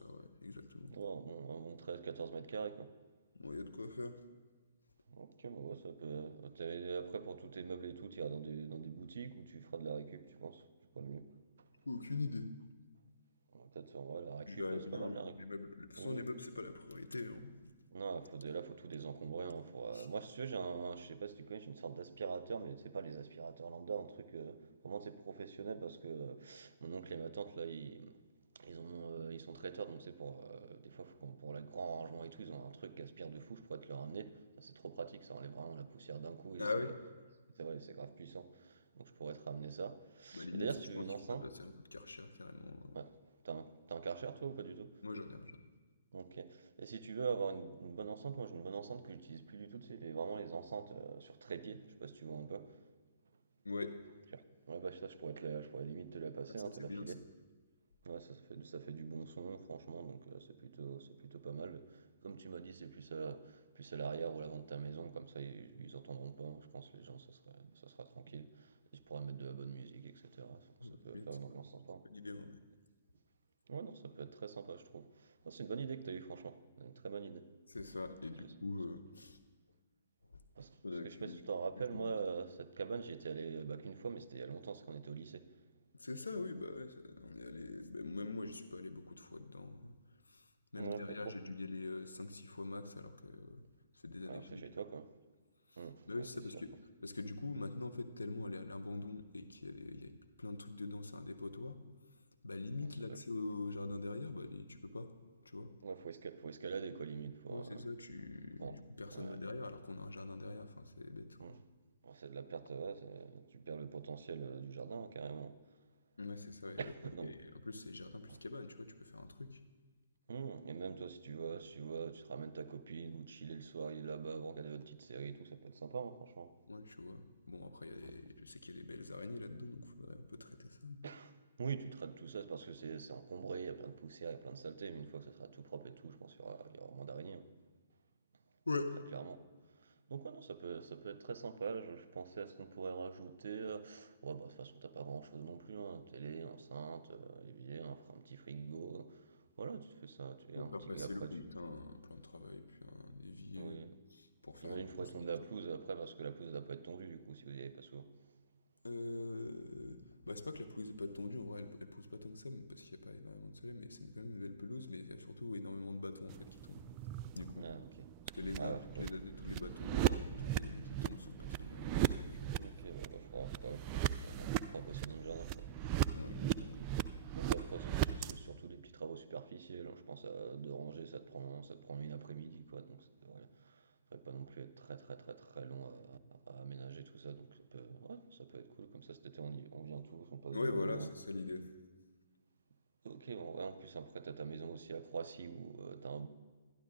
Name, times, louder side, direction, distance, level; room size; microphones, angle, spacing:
voice 1, 0.0-0.9 3.3-4.2 11.8-12.5 14.5-17.7 19.9-20.1 36.6-36.9 40.3-40.7 41.0-41.1 41.4-43.0 45.0-45.6 53.6-53.9 56.8-57.1 70.8-71.3 72.0-72.6 77.7-79.4 80.8-81.4 81.9-82.1 86.0-89.9 90.3-90.5 90.7-93.6 94.0-94.6 95.7-96.8 97.0-100.1 100.4-101.8 102.4-105.1 105.4-105.7 107.5-111.6 116.2-116.9 117.2-119.6 126.7-131.0 138.7-138.9 150.5-153.8 154.1-155.1 158.8-166.8 167.3-167.7 168.4-172.6 176.1-176.8 190.5-191.7, left 2 dB, 85° left, 0.9 m, -44 dB
voice 2, 0.9-2.9 5.1-10.7 10.9-11.3 13.5-15.3 16.0-16.2 17.9-28.2 28.5-36.9 37.6-41.4 42.9-43.1 43.4-44.9 46.1-52.8 54.3-54.4 54.7-57.2 58.0-72.1 73.7-77.5 80.6-80.8 81.0-85.5 90.8-91.4 94.3-95.1 95.8-96.1 102.8-103.2 105.8-107.8 108.6-108.8 109.1-109.4 111.4-111.6 112.0-115.6 116.8-117.3 118.3-118.4 120.3-126.5 128.1-128.2 131.0-131.3 131.6-137.5 139.1-139.4 139.8-149.2 149.6-151.3 153.6-153.9 154.6-158.1 167.6-168.1 168.6-169.1 172.5-175.7 177.3-191.1 193.0-196.3, right 6 dB, 70° right, 0.6 m, -44 dB
Table Slap Reverse, 166.3-178.3, right 12 dB, 30° right, 0.3 m, -38 dB
11.5 x 11.5 x 3.9 m
figure-of-eight pair, 130°, 0 cm